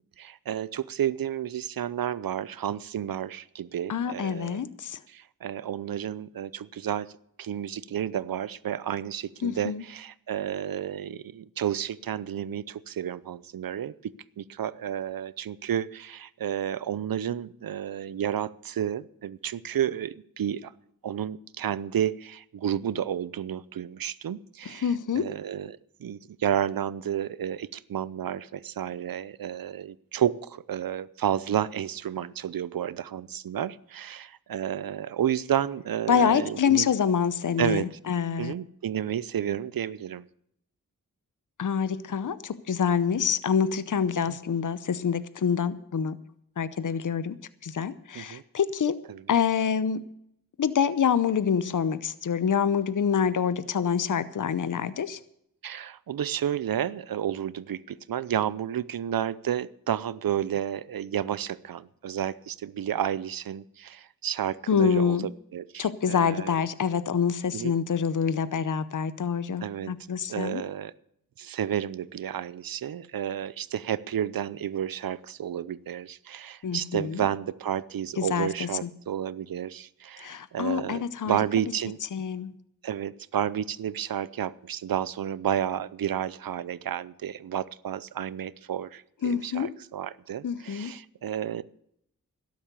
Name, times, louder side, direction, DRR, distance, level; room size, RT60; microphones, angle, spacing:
voice 1, 0.2-4.6 5.1-7.1 7.4-20.7 21.0-36.9 37.6-37.9 38.4-40.2 44.3-44.4 48.1-48.4 49.1-49.2 55.6-65.2 65.5-66.5 67.5-67.7 69.6-69.9 70.3-70.9 71.4-82.0 82.8-91.6, right 10 dB, 80° right, 19 dB, 0.6 m, -31 dB
voice 2, 3.9-5.0 9.4-9.8 24.7-25.3 36.1-38.5 41.6-46.2 46.6-47.4 47.6-49.0 49.3-50.0 50.6-55.2 64.7-65.3 65.8-70.6 76.6-77.2 78.2-78.9 80.2-81.4 82.1-82.5 89.2-89.7 90.4-90.9, left 7 dB, 60° left, 15 dB, 0.8 m, -26 dB
12.5 x 10.5 x 6.9 m, 0.73 s
cardioid pair, 45°, 34 cm